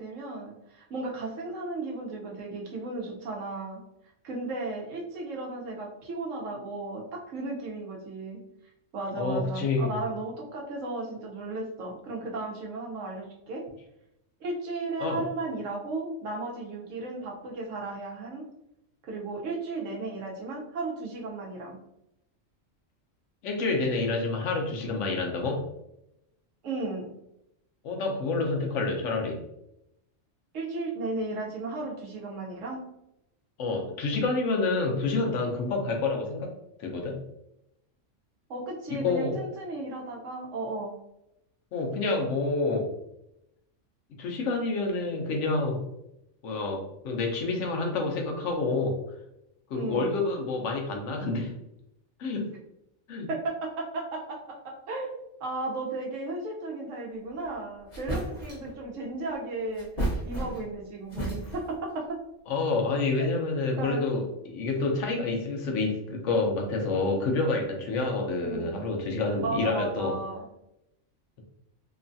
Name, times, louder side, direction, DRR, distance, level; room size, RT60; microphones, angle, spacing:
voice 1, 0.0-3.8 4.2-8.4 8.9-13.6 14.4-18.4 19.0-21.8 26.6-27.1 30.5-32.8 38.5-40.9 49.7-50.2 53.3-62.2 63.2-63.3 63.8-64.1 68.4-68.8 69.4-70.4, right 2 dB, 80° right, -1 dB, 1.1 m, -35 dB
voice 2, 9.2-10.0 15.0-15.2 23.4-25.6 27.8-29.4 33.6-36.5 36.8-37.2 38.9-39.4 41.7-42.9 44.2-45.8 46.4-49.0 49.7-51.5 52.2-52.5 53.1-53.3 62.5-70.2, left 3 dB, 75° left, 2 dB, 1.0 m, -28 dB
sound 1, 57.5-57.6 57.9-58.7 59.7-60.8 61.1-61.8, right 1 dB, 30° left, 1.0 m, -33 dB
3.1 x 2.2 x 2.5 m, 0.83 s
omnidirectional pair, 1.3 m